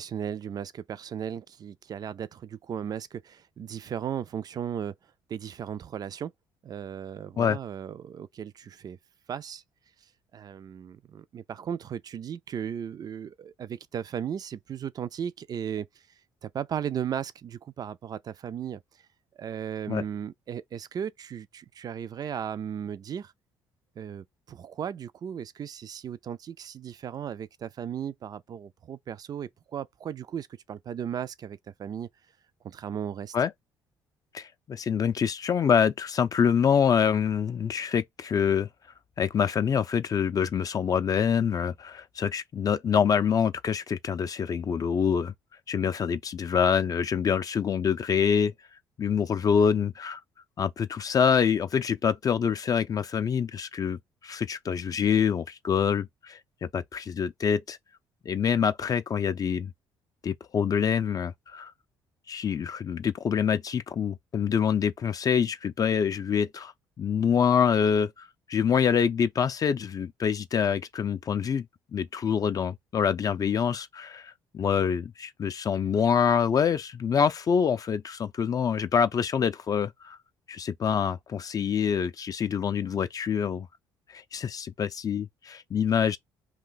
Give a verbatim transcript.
du masque personnel qui qui a l'air d'être du coup un masque différent en fonction, heu, des différentes relations, heu, Ouais. voilà, heu, auxquelles tu fais face. Hem, mais par contre, tu dis que, heu, avec ta famille, c'est plus authentique et tu as pas parlé de masque du coup par rapport à ta famille. Ouais. Hem, est est-ce que tu tu tu arriverais à me dire, heu, pourquoi du coup, est-ce que c'est si authentique, si différent avec ta famille par rapport au pro, perso et pourquoi pourquoi du coup est-ce que tu parles pas de masque avec ta famille, contrairement au reste? Ouais. Bah, c'est une bonne question. Bah, tout simplement, hem, du fait qu'avec ma famille, en fait, heu, bah, je me sens moi-même, heu, c'est vrai que je no normalement, en tout cas, je suis quelqu'un d'assez rigolo, heu, j'aime bien faire des petites vannes, heu, j'aime bien le second degré, l'humour jaune, un peu tout ça et en fait, j'ai pas peur de le faire avec ma famille parce que, en fait, je suis pas jugé, on rigole, il y a pas de prise de tête et même après quand il y a des des problèmes, si des problématiques où on me demande des conseils, je vais pas je vais être moins, heu, je vais moins y aller avec des pincettes, je vais pas hésiter à exprimer mon point de vue, mais toujours dans dans la bienveillance. Moi, heu, je me sens moins ouais, s moins faux, en fait, tout simplement. J'ai pas l'impression d'être, heu, je sais pas, un conseiller, heu, qui essaye de vendre une voiture ou je sais pas si l'image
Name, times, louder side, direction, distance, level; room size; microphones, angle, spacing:
voice 1, 0.0-4.9 5.3-6.3 6.6-9.0 9.3-9.6 10.3-15.9 16.4-18.8 19.4-23.3 24.0-32.1 32.6-33.3, right 8 dB, 45° right, 0.4 m, -36 dB
voice 2, 34.3-38.7 39.2-45.3 45.7-48.5 49.0-50.2 50.6-54.0 54.2-57.8 58.3-59.7 60.2-61.7 62.3-66.7 67.0-71.7 71.9-80.2 80.5-83.7 84.1-86.2, left 7 dB, 40° left, 0.4 m, -26 dB
2.5 x 2.2 x 3.9 m
supercardioid pair, 75°, 9 cm